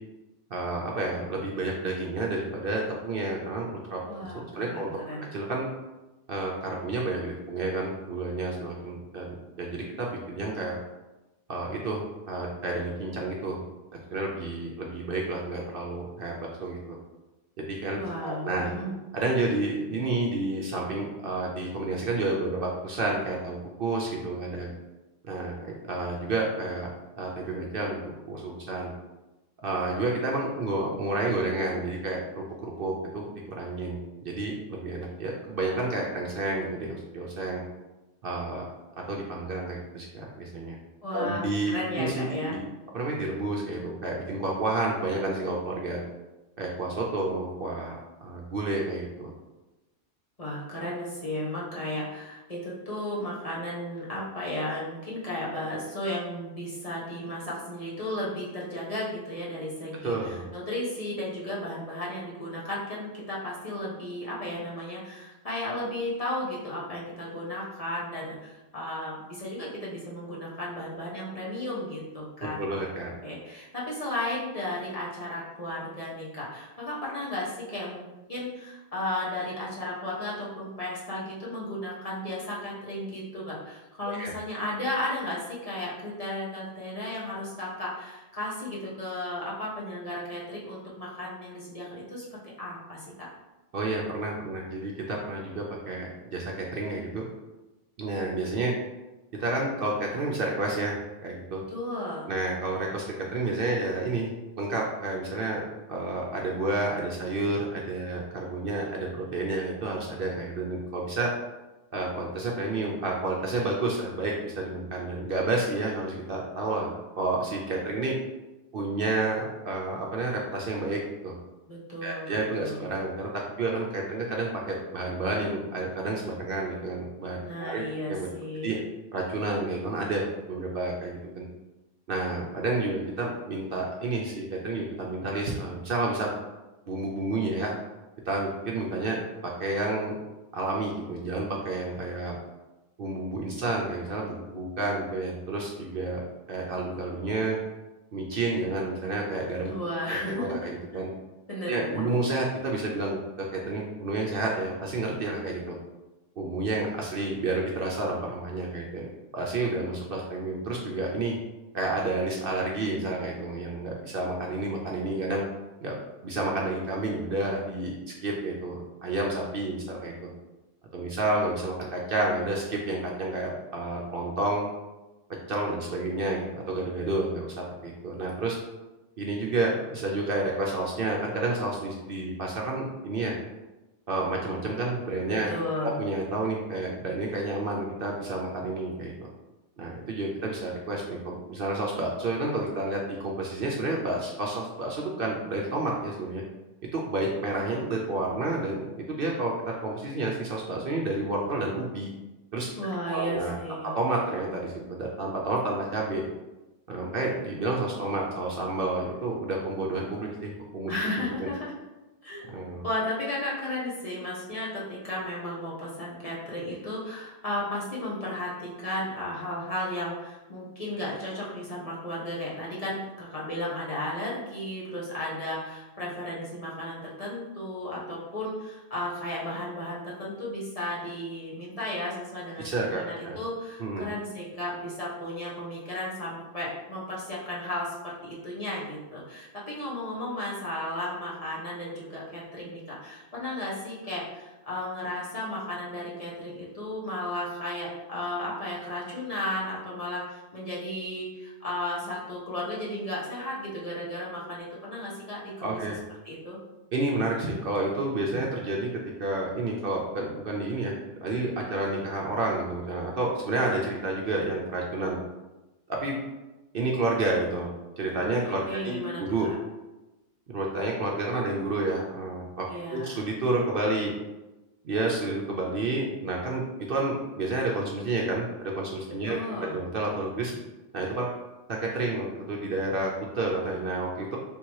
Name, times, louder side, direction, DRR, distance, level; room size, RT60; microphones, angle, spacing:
voice 1, 0.5-4.0 4.5-4.9 5.3-5.7 6.3-10.8 11.5-12.0 12.3-13.6 14.1-16.3 16.6-16.8 17.6-18.7 19.1-24.7 25.2-26.9 27.2-28.0 28.3-28.9 29.6-37.6 38.2-38.6 39.1-40.8 41.1-42.6 42.9-46.0 46.6-48.0 48.2-49.3 60.0-60.5 72.6-73.1 84.1-84.3 93.7-97.3 98.0-98.7 99.4-101.0 101.2-101.6 102.3-103.0 103.3-104.3 104.6-105.6 105.9-111.3 111.9-116.9 117.2-118.1 118.7-121.3 122.0-123.3 123.6-127.8 128.1-128.3 128.6-128.8 129.1-130.2 130.5-131.4 132.1-136.3 136.9-137.7 138.3-139.2 139.6-140.1 140.5-142.4 143.0-146.2 146.5-147.6 148.1-149.7 150.4-151.1 151.7-155.7 156.4-159.1 159.3-161.3 161.7-165.5 165.8-165.9 166.2-168.0 168.2-170.3 170.9-174.7 175.5-178.6 179.2-183.3 184.1-185.5 186.0-189.1 189.8-196.4 196.9-202.1 202.5-202.7 203.1-203.6 203.9-206.2 206.9-210.9 211.4-211.5 212.5-212.8 232.6-233.4 233.8-234.0 255.6-256.0 256.9-258.9 259.2-265.2 265.9-266.2 266.7-267.7 268.0-269.5 270.5-272.6 272.9-274.1 274.8-280.6 280.9-281.4 281.7-284.4, right 2 dB, 60° right, -2 dB, 0.8 m, -30 dB
voice 2, 4.1-5.3 17.9-18.9 41.0-42.6 50.4-72.6 73.2-92.2 92.6-93.3 101.7-102.3 121.7-122.3 122.6-122.8 127.4-128.7 149.7-150.7 151.5-152.1 185.3-186.0 202.8-203.9 210.9-211.7 212.2-212.5 212.8-255.8 256.2-256.6 268.2-269.5 272.7-273.2 279.2-279.8, left 1 dB, 35° left, -6 dB, 1.1 m, -34 dB
3.6 x 2.8 x 4.6 m, 1.0 s
omnidirectional pair, 1.2 m